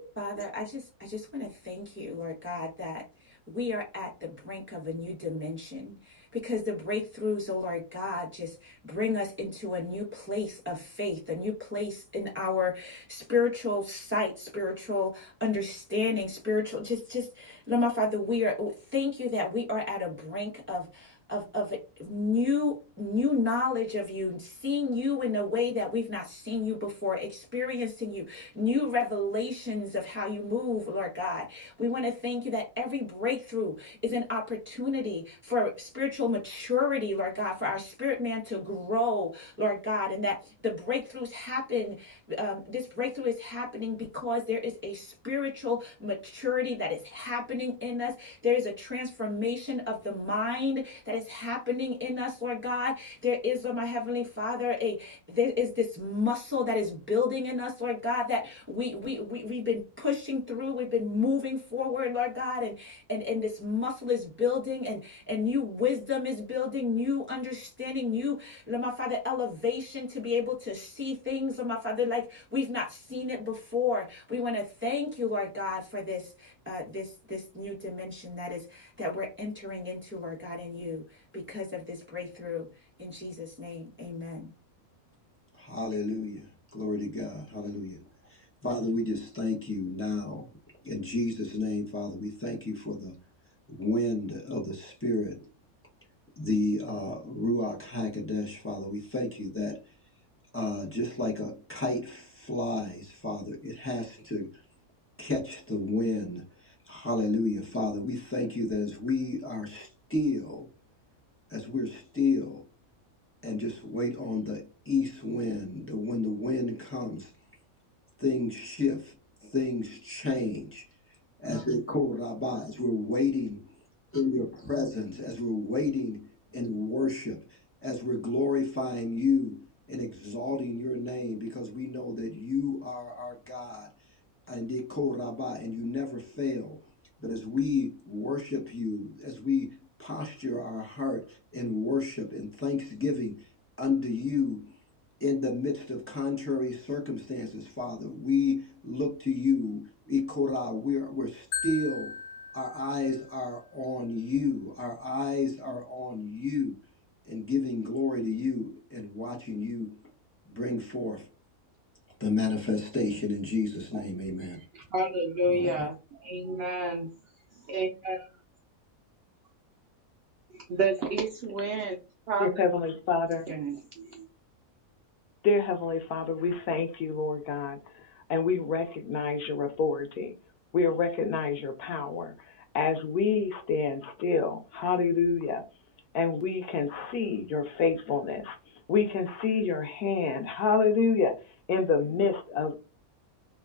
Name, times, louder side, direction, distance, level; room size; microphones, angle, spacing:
voice 1, 0.2-81.0 81.3-82.7 83.0-84.5, left 4 dB, 10° right, 0.7 m, -31 dB
voice 2, 85.6-88.0 88.3-90.5 90.8-93.1 93.7-95.5 96.4-99.8 100.5-104.5 105.2-110.7 111.5-112.6 113.4-117.3 118.2-119.1 119.4-120.8 121.4-123.7 124.1-126.2 126.5-129.6 129.9-133.9 134.5-136.8 137.2-143.5 143.8-144.7 145.2-152.2 152.5-156.8 157.3-160.0 160.5-161.3 162.2-164.6 165.5-165.9, left 3 dB, 20° left, 0.3 m, -31 dB
Marimba xylophone, 151.5-153.6, left 6 dB, 35° left, 1.2 m, -37 dB
voice 3, 164.9-165.9 166.2-167.1 167.7-168.2 170.7-172.0 172.3-172.5 173.5-174.2, right 2 dB, 85° right, 0.5 m, -29 dB
voice 4, 172.4-173.5 175.4-180.3 180.7-182.3 182.7-185.6 186.1-188.6 188.9-191.3 191.7-192.8, left 5 dB, 90° left, 1.2 m, -27 dB
2.9 x 2.2 x 2.4 m
omnidirectional pair, 1.6 m